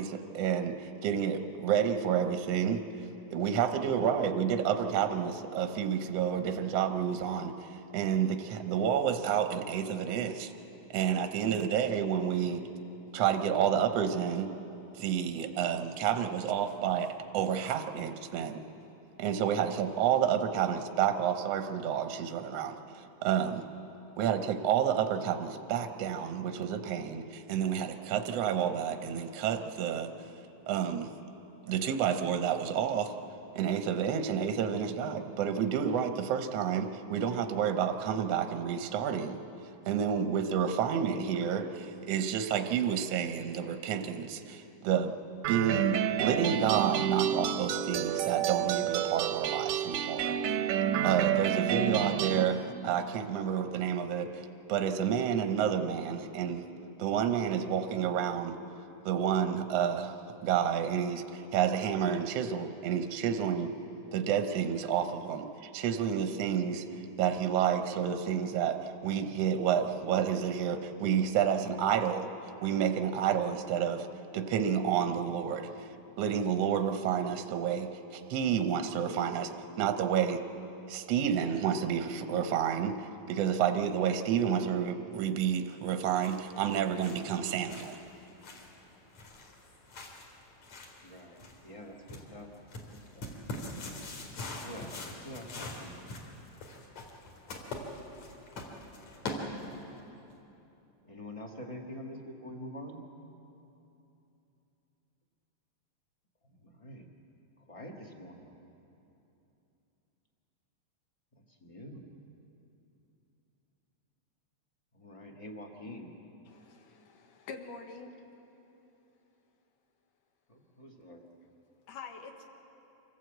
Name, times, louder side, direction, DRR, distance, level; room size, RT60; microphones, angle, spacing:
voice 1, 0.0-2.8 3.3-10.5 10.9-12.6 13.1-14.5 14.9-18.6 19.2-23.7 24.2-30.1 30.7-31.1 31.6-33.1 33.5-39.4 39.9-45.1 45.5-50.4 51.0-56.6 57.0-58.6 59.0-63.7 64.1-66.8 67.2-72.3 72.6-74.1 74.3-75.9 76.2-79.5 79.8-80.4 80.9-88.0, right 8 dB, 70° right, 7 dB, 1.7 m, -30 dB
sound 1, 45.4-52.4, right 10 dB, 85° right, 2.3 m, -29 dB
sound 2, 85.8-100.0, left 2 dB, 60° left, 3.4 m, -44 dB
voice 2, 91.0-92.5 93.1-93.3 94.6-96.2 101.1-103.1 106.6-107.0 107.7-108.4 111.6-112.1 114.9-116.1 120.5-121.2, left 1 dB, 25° left, 0 dB, 0.7 m, -45 dB
voice 3, 116.4-116.8 117.4-118.1 121.9-122.5, left 4 dB, 90° left, 4 dB, 3.0 m, -44 dB
25.5 x 16.0 x 7.9 m, 3.0 s
omnidirectional pair, 3.6 m